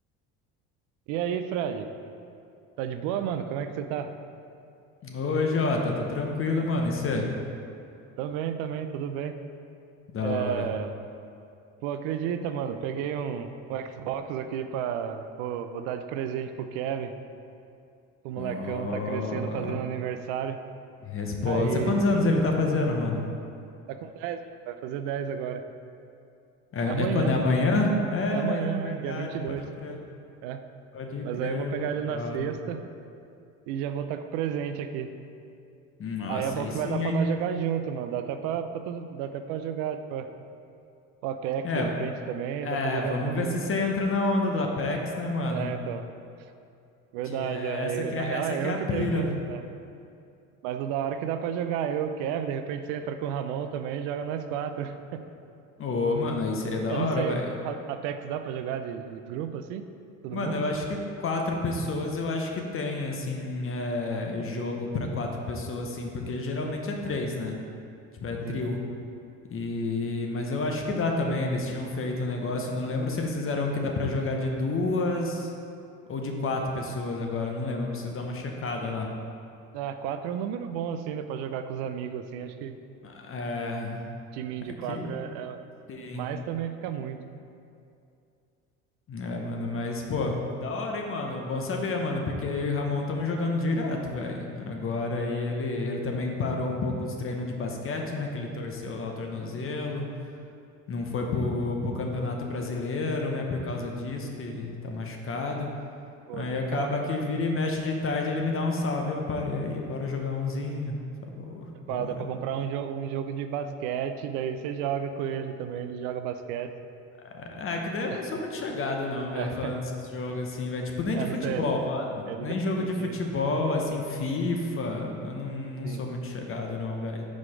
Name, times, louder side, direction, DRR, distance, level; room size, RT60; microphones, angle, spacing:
voice 1, 1.1-1.9 2.8-4.1 8.2-9.4 10.2-10.9 11.8-17.1 18.2-20.6 21.5-22.0 23.9-25.6 26.9-27.3 28.3-29.6 30.4-30.6 31.2-32.8 33.7-35.1 36.3-40.3 41.2-43.6 45.5-46.0 47.1-49.6 50.6-55.2 56.9-57.4 57.6-59.9 60.2-60.6 68.4-68.6 79.7-82.8 84.3-85.6 86.1-87.2 106.3-106.5 106.8-106.9 111.9-116.7 118.1-118.2 119.3-119.7 121.1-121.7 122.3-122.5 123.0-123.1 125.8-126.0, right 9 dB, 75° right, 9 dB, 0.5 m, -32 dB
voice 2, 5.0-7.4 10.1-10.6 18.4-19.8 21.0-23.3 26.7-30.0 30.9-31.8 32.1-32.4 36.0-37.2 41.6-41.9 42.6-45.7 47.2-49.4 55.8-57.5 60.3-61.0 61.2-67.6 68.2-68.8 69.5-75.5 76.1-79.1 83.0-84.0 84.9-85.2 85.9-86.3 89.1-100.1 100.9-105.7 106.3-112.4 117.3-127.3, left 3 dB, 35° left, 2 dB, 0.8 m, -29 dB
4.9 x 4.1 x 4.8 m, 2.5 s
supercardioid pair, 80°, 36 cm